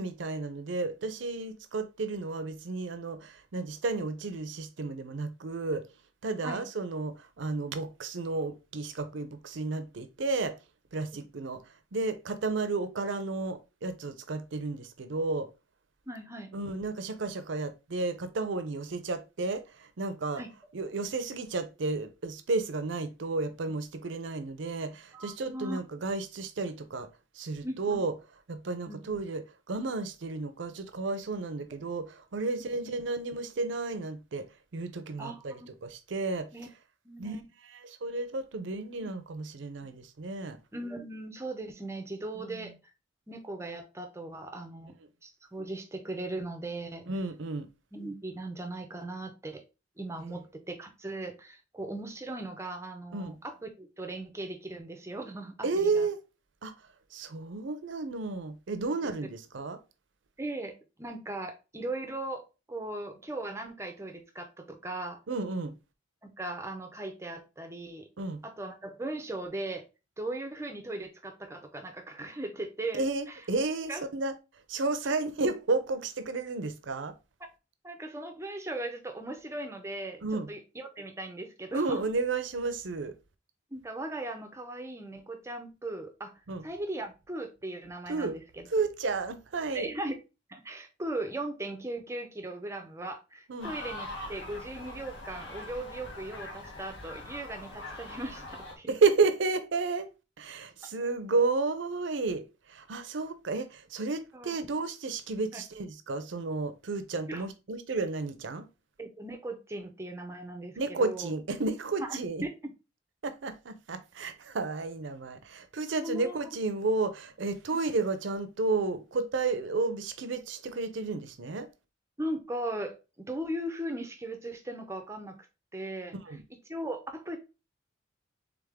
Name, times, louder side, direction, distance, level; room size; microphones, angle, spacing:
voice 1, 0.0-5.8 6.2-10.6 10.9-11.6 11.9-15.5 16.5-20.4 20.7-27.1 27.3-28.1 28.5-29.4 29.7-34.5 34.7-36.5 37.2-40.6 42.4-42.7 47.1-47.7 53.1-53.3 55.6-56.2 56.6-56.7 57.1-59.8 65.3-65.7 68.2-68.4 72.9-74.3 74.7-77.1 80.2-80.5 81.7-83.1 86.5-86.6 88.1-88.4 88.7-89.9 93.5-93.7 98.9-100.1 100.4-108.7 110.8-112.4 113.2-121.7 126.2-126.4, right 3 dB, 65° right, 0.5 m, -32 dB
voice 2, 16.1-16.5 20.4-20.5 25.1-25.8 27.6-28.0 28.9-29.0 32.8-32.9 35.2-35.7 36.5-36.7 37.1-37.4 39.0-39.1 40.7-42.8 43.3-45.0 45.2-47.1 47.9-49.6 50.0-56.1 59.0-59.1 60.4-65.2 66.2-68.1 68.4-69.8 70.2-73.4 73.9-74.0 77.8-80.2 80.5-82.0 83.7-86.3 86.6-88.7 89.7-90.2 90.5-98.9 104.3-104.6 105.5-105.6 107.3-107.5 109.0-111.3 112.0-112.7 116.0-116.4 122.2-122.9 123.2-125.4 125.7-126.4 126.7-127.4, right 1 dB, 15° right, 0.5 m, -38 dB
sound 1, 93.6-98.8, left 2 dB, 65° left, 1.4 m, -43 dB
3.6 x 3.5 x 3.5 m
head